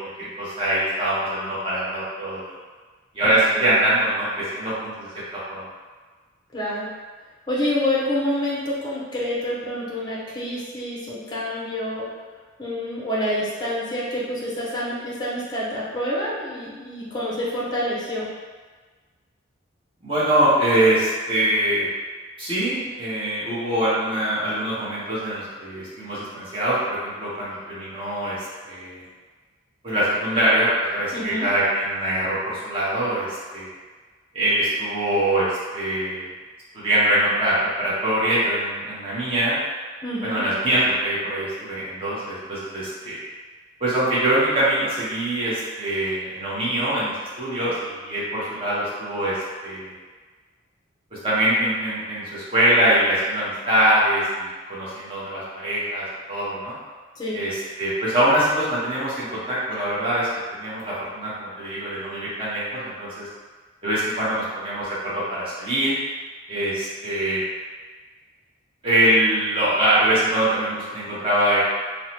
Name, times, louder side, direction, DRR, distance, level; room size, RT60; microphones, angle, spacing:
voice 1, 0.0-2.5 3.1-5.1 5.5-5.7 20.0-21.9 22.4-29.0 29.8-33.7 34.3-36.3 36.7-39.6 40.2-43.2 43.8-50.0 51.2-56.7 57.3-63.2 63.8-65.9 66.5-67.4 68.8-71.6, right 1 dB, 25° right, -10 dB, 0.9 m, -23 dB
voice 2, 3.3-3.6 6.5-6.9 7.5-12.0 12.6-18.3 31.1-31.5 40.0-40.4 57.2-57.4, left 1 dB, 20° left, -6 dB, 0.6 m, -27 dB
3.5 x 2.1 x 2.9 m, 1.4 s
head